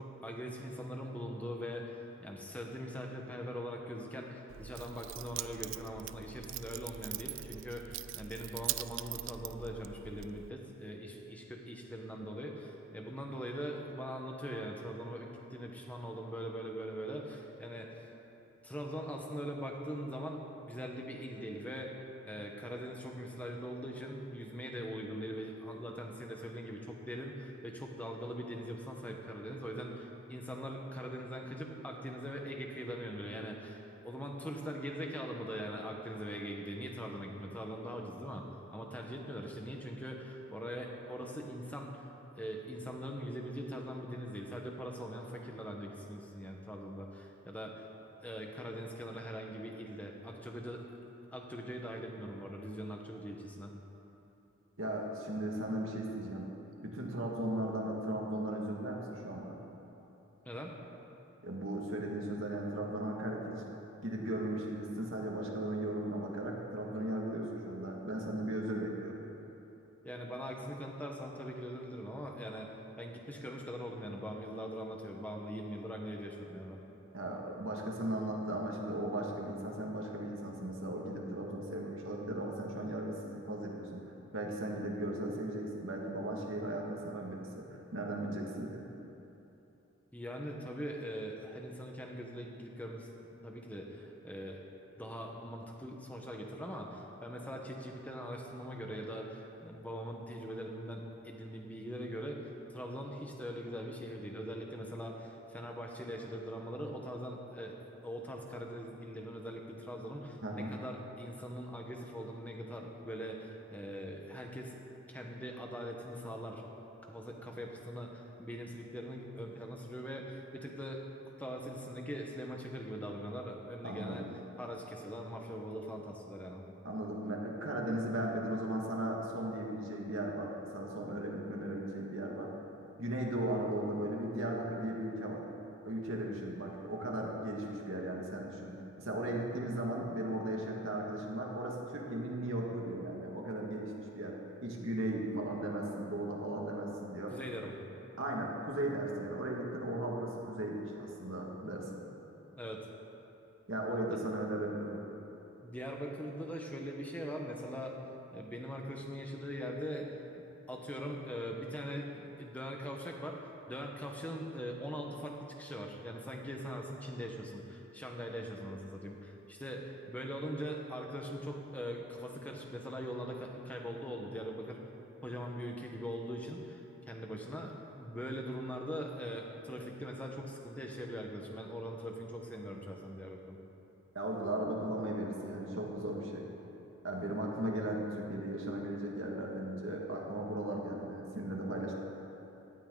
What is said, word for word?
agresif insanların bulunduğu ve yani sözde misafirperver olarak gözüken, dışarıdan baktığında ona öyle gözüken ama aslında içerisinde öyle olmayan değil. Çünkü yani benim babam zamanında Trabzon'da yaşamış belli bir müddet e, iş, iş kötü işlerinden dolayı. E, bundan dolayı da bana anlatıyor yani Trabzon'a gittiğine pişman oldum böyle böyle böyle böyle. Yani Trabzon aslında öyle baktığın zaman güzel bir il değil ve e, Karadeniz çok mesajlı olduğu için yüzmeye de uygun değil ve zaten senin de söylediğin gibi çok derin ve çok dalgalı bir deniz yapısına sahip Karadeniz. O yüzden insanlar Karadeniz'den kaçıp Akdeniz'e ve Ege kıyılarına yöneliyor. Yani o zaman turistler gerizekalı mı da yani Akdeniz'e ve Ege'ye gidiyor? Niye Trabzon'a gitmiyor? Trabzon daha ucuz değil mi? Ama tercih etmiyorlar işte. Niye? Çünkü oraya orası insan e, insanların yüzebileceği tarzdan bir deniz değil. Sadece parası olmayan fakirler ancak gitsin yani Trabzon'da ya da e, Karadeniz kenarı herhangi bir ilde. Akçakoca Akçakoca'yı dahil etmiyorum bu arada, Düzce'nin Akçakoca ilçesine. Ya şimdi senden bir şey isteyeceğim. Bütün Trabzonlardan da Trabzonlara üzülmüyor musun şu anda? Neden? Ya bu söylediğin sözler yani Trabzon'a hakaret hiç gidip görmemiş değilsin. Sadece başkalarının yorumuna bakarak Trabzon'u yargılıyorsun şu anda. Ben senden bir özür bekliyorum. Yani bana aksini kanıtlarsan tabii ki özür dilerim ama yani ben gitmiş görmüş kadar oldum yani. Babam yıllardır anlatıyor. Babamla yirmi yıldır Ankara'da yaşıyorum yani. Ya başkasının anlattı ama şimdi o başka bir insan, sen başka bir insansın. Mesela o gidip Trabzon'u sevmemiş olabilir ama sen şu an yargısızlık fazla ediyorsun. Belki sen gidip görsen seveceksin. Belki baban şehir hayatını seven birisi. Nereden bileceksin? Yani tabii e, her insanın kendi gözüyle gidip görmesi tabii ki de e, daha mantıklı sonuçlar getirir ama ben mesela ChatGPT'den araştırmama göre ya da babamın tecrübelerinden edindiğim bilgilere göre Trabzon hiç de öyle güzel bir şehir değil. Özellikle mesela Fenerbahçe ile yaşadığı dramaları o tarzdan e, o tarz Karadeniz illerinin özellikle Trabzon'un ne kadar insanın agresif olduğunu, ne kadar böyle e, herkes kendi adaletini sağlar, kafa, kafa yapısını benimsediklerini ön plana sürüyor ve bir tık da Kurtlar Vadisi'ndeki Süleyman Çakır gibi davranıyorlar. Önüne gelen haraç kesiyorlar, mafya babalığı falan taslıyorlar yani. Anladım ben. Karadeniz'i beğenmedin, o zaman sana son diyebileceğim bir yer var. Sana son önerebileceğim bir yer var. Güneydoğu Anadolu'da böyle bir Diyarbakır diye bir ülke var. O ülkede düşün bak, o kadar gelişmiş bir yer yani, sen düşün. Mesela oraya gittiğimiz zaman benim orada yaşayan bir arkadaşım var. Orası Türkiye'nin New York'u diyor yani. O kadar gelişmiş bir yer. Hiç güney falan demezsin, doğuda falan demezsin diyor. Kuzey derim. Aynen, kuzey dersin. Oraya gittin, oha burası kuzeymiş aslında dersin. Evet. Ya yani orayı da sana önerebilirim. Diyarbakır'da da şöyle bir şey var. Mesela benim arkadaşımın yaşadığı yerde atıyorum bir tane döner kavşak var. Döner kavşağın on altı farklı çıkışı var. Yani sanki sen aslında Çin'de yaşıyorsun, Şangay'da yaşıyorsun anasını satayım. İşte böyle olunca arkadaşım çok e, kafası karışık. Mesela yollarda kayboldu oldu. Diyarbakır kocaman bir ülke gibi olduğu için kendi başına. Böyle durumlarda e, trafikte mesela çok sıkıntı yaşayabiliyor arkadaşım. Ben oranın trafiğini çok sevmiyorum şahsen Diyarbakır'da. Ya orada araba kullanmayı verirsin yani, çok zor bir şey. Yani benim aklıma gelen Türkiye'de yaşanabilecek yerlerden önce aklıma buralar geldi. Seninle de paylaşmak.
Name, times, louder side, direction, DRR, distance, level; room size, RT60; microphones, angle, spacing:
voice 1, 0.0-18.1 18.6-22.0 22.2-38.4 38.7-42.1 42.4-47.9 48.2-50.8 51.3-53.7 60.4-60.8 70.0-76.8 90.1-94.6 95.0-107.7 108.0-114.7 115.1-116.6 117.0-121.0 121.4-124.2 124.6-126.6 147.3-147.7 152.6-152.9 155.6-158.0 158.3-160.1 160.7-163.4 163.7-174.8 175.2-183.6, equal, 10° left, 0 dB, 1.3 m, -42 dB
Keys jangling, 4.5-10.5, right 14 dB, 65° right, 0.3 m, -42 dB
voice 2, 54.8-56.5 56.8-59.6 61.4-63.6 64.0-69.2 77.1-84.1 84.3-88.8 110.4-110.7 123.8-124.3 126.8-132.5 133.0-135.4 135.8-147.3 148.2-152.0 153.7-155.0 184.1-186.5 187.0-191.9, right 1 dB, 90° right, -1 dB, 2.1 m, -37 dB
18.0 x 12.5 x 4.0 m, 2.9 s
head